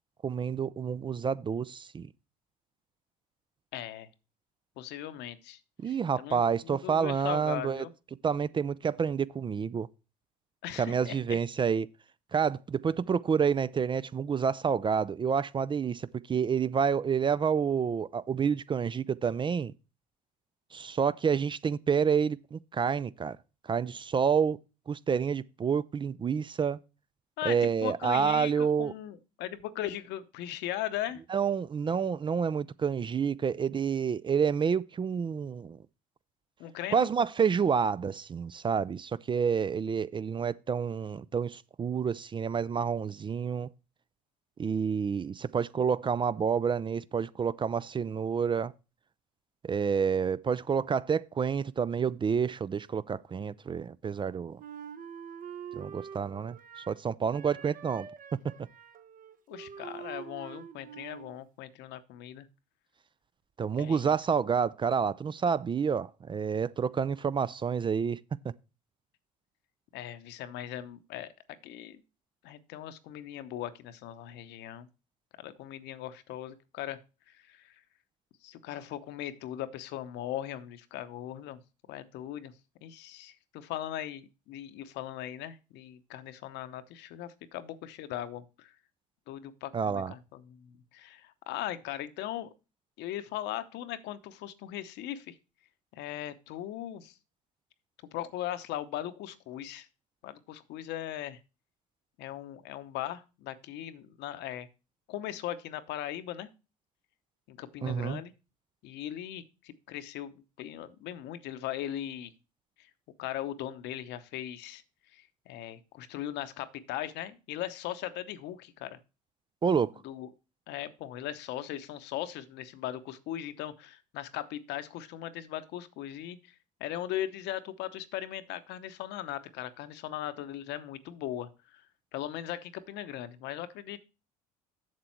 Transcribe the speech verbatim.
comendo o munguzá doce. É, possivelmente. Ih, Eu não, rapaz, tô nunca ouvi falando, salgado, é, viu? tu também tem muito que aprender comigo, com as minhas vivências aí. Cara, depois tu procura aí na internet munguzá salgado. Eu acho uma delícia, porque ele vai, ele leva o, a- o milho de canjica também, só que a gente tempera ele com carne, cara. Carne de sol, costelinha de porco, linguiça, Ah, é tipo é, uma canjica alho. com. É tipo uma canjica recheada, é? Não, não, não é muito canjica. Ele, ele é meio que um, Um quase creme? uma feijoada, assim, sabe? Só que é- ele, ele não é tão, tão escuro assim, ele é mais marronzinho. E você pode colocar uma abóbora nesse, pode colocar uma cenoura, é, pode colocar até coentro também. Eu deixo, eu deixo colocar coentro, é, apesar do, de eu não gostar, não, né? Só de São Paulo não gosto de coentro, não. Os cara, é bom, viu? Um coentrinho é bom, um coentrinho na comida. Então, É munguzá isso. salgado, cara lá, tu não sabia, ó. É, trocando informações aí. É, isso é mais. É, é, aqui. A gente tem umas comidinhas boas aqui nessa nossa região. Cada comidinha gostosa que o cara. Se o cara for comer tudo, a pessoa morre, homem, de ficar gordo. Pô, é tudo. Ixi, tô falando aí. De, eu falando aí, né? De carne só na nata. Ixi, eu já fiquei com a boca cheia d'água. Doido pra Ah comer lá. carne. Ai, cara, então eu ia falar, tu, né, quando tu fosse no Recife, é, tu, tu procurasse lá o Bar do Cuscuz. O Bar do Cuscuz é, é um, é um bar daqui, na, é, começou aqui na Paraíba, né, em Campina Uhum. Grande, e ele tipo, cresceu bem, bem muito. Ele vai, ele, o cara, o dono dele já fez, é, construiu nas capitais, né? Ele é sócio até de Hulk, cara. Ô, louco. Do, é, pô, ele é sócio, eles são sócios nesse bar do Cuscuz, então nas capitais costuma ter esse bar do Cuscuz. E era onde eu ia dizer a tu pra tu experimentar a carne sol na nata, cara. A carne sol na nata deles é muito boa. Pelo menos aqui em Campina Grande. Mas eu acredito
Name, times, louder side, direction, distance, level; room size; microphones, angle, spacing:
voice 1, 0.2-2.1 5.8-7.9 8.2-9.9 10.8-11.9 12.3-19.7 20.7-23.4 23.6-24.6 24.9-26.8 27.4-28.9 31.3-35.8 36.9-43.7 44.6-48.7 49.6-54.6 55.7-58.1 63.6-68.2 68.4-68.5 89.7-90.1 107.8-108.2 119.6-119.9, right 6 dB, 25° right, 0.4 m, -29 dB
voice 2, 3.7-4.1 4.8-5.6 5.9-7.9 10.6-11.4 27.4-31.2 36.6-37.1 59.5-62.5 63.8-64.1 69.9-71.3 71.6-72.0 72.4-74.9 75.4-77.0 77.3-77.7 78.4-81.6 81.9-82.5 82.8-88.7 89.3-92.5 93.0-95.3 95.9-97.1 98.1-99.9 100.2-101.4 102.2-104.7 105.1-106.5 107.5-108.3 108.8-112.3 112.8-112.9 113.2-114.8 115.1-119.0 120.0-120.3 120.7-126.5 126.8-131.8 132.1-134.0, left 12 dB, 65° left, 0.8 m, -39 dB
Wind instrument woodwind instrument, 54.6-57.0 57.3-61.4, right 8 dB, 45° right, 1.0 m, -45 dB
7.5 x 6.9 x 4.5 m
hypercardioid pair, 70°, 19 cm